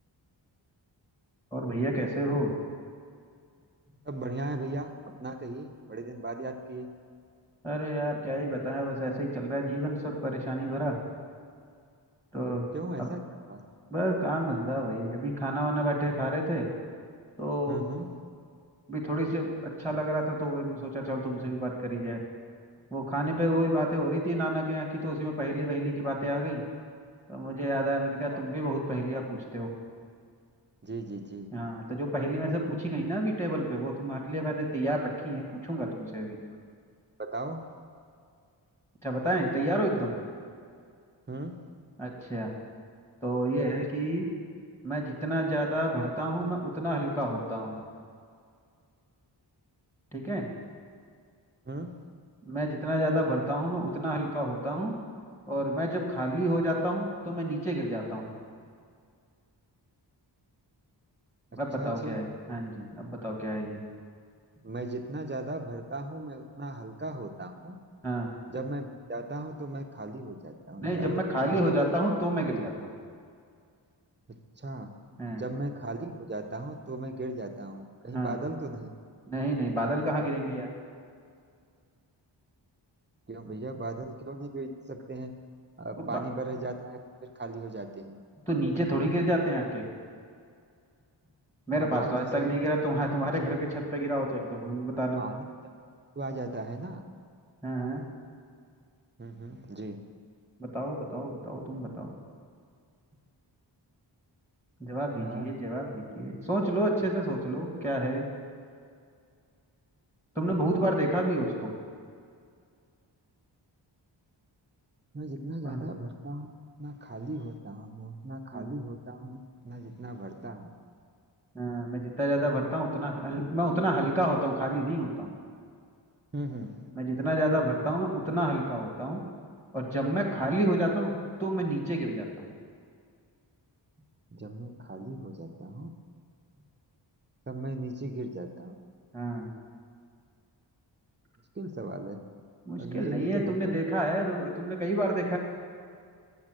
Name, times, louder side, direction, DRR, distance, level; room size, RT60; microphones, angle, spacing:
voice 1, 1.5-2.5 7.6-11.0 12.3-12.6 13.0-13.1 13.9-16.6 17.4-17.8 18.9-19.5 19.8-22.2 22.9-26.6 27.3-29.7 31.5-36.4 39.0-40.1 42.0-42.5 43.2-44.3 44.8-47.8 50.1-50.5 52.4-54.9 55.5-58.3 61.5-63.8 68.0-68.3 70.8-72.7 75.2-75.4 78.1-78.4 79.3-80.7 86.0-86.2 88.5-89.8 91.7-95.2 97.6-98.0 100.6-102.1 104.8-108.3 110.3-111.7 115.6-115.8 118.5-118.7 121.5-125.3 126.9-129.2 129.7-131.1 131.4-132.5 139.1-139.5 142.6-145.4, right 1 dB, 5° left, 0 dB, 1.5 m, -29 dB
voice 2, 4.0-6.9 12.7-13.2 13.5-13.7 17.7-18.2 28.3-28.4 30.8-31.5 37.2-37.7 41.3-41.7 51.7-52.0 61.5-62.2 64.6-67.8 68.5-71.7 74.3-74.9 75.3-79.0 83.3-85.4 85.8-88.2 91.7-92.5 95.2-95.7 96.2-97.0 99.2-100.0 105.1-105.6 115.1-116.5 116.8-120.7 126.3-126.9 134.3-135.9 137.5-138.8 141.5-142.2 142.8-143.8, right 2 dB, 25° right, 5 dB, 0.7 m, -37 dB
7.0 x 6.4 x 7.5 m, 2.2 s
wide cardioid pair, 85°, 45 cm